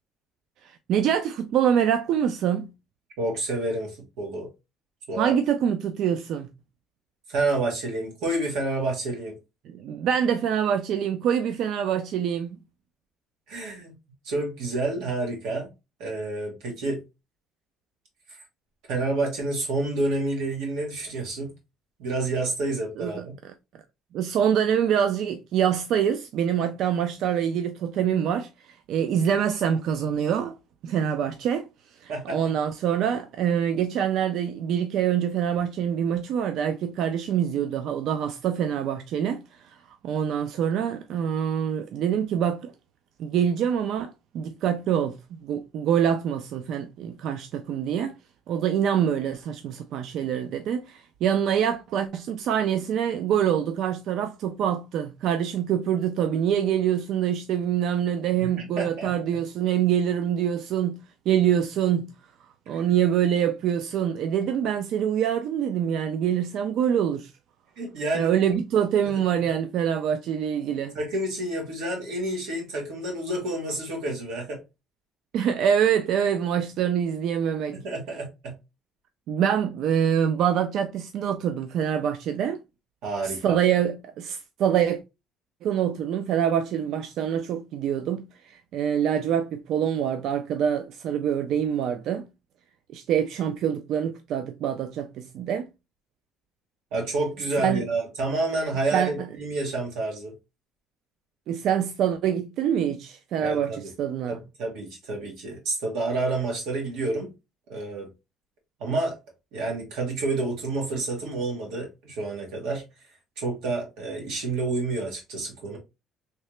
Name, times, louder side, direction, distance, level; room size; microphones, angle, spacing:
voice 1, 0.6-2.7 5.2-6.5 9.7-12.6 23.0-23.2 24.1-30.6 30.8-31.7 32.0-39.8 40.0-42.7 43.2-48.1 48.5-61.0 61.3-62.1 62.7-67.3 68.1-70.9 75.3-77.8 79.3-82.6 83.2-85.0 85.6-92.3 92.9-95.7 97.6-97.8 98.9-99.1 101.5-104.4, right 9 dB, 55° right, 0.3 m, -25 dB
voice 2, 3.2-4.5 5.1-5.4 7.3-9.4 13.5-13.9 14.2-15.7 16.0-17.0 18.9-21.5 22.0-23.4 32.1-32.5 58.4-58.5 58.8-59.1 62.7-62.8 67.8-68.3 69.0-69.2 70.9-74.6 77.7-78.5 83.0-83.6 96.9-100.3 103.4-103.9 104.3-107.3 107.7-108.1 108.8-109.2 109.5-112.8 113.4-115.8, right 2 dB, 85° right, 1.6 m, -29 dB
3.2 x 2.8 x 3.1 m
cardioid pair, 165°, 0 cm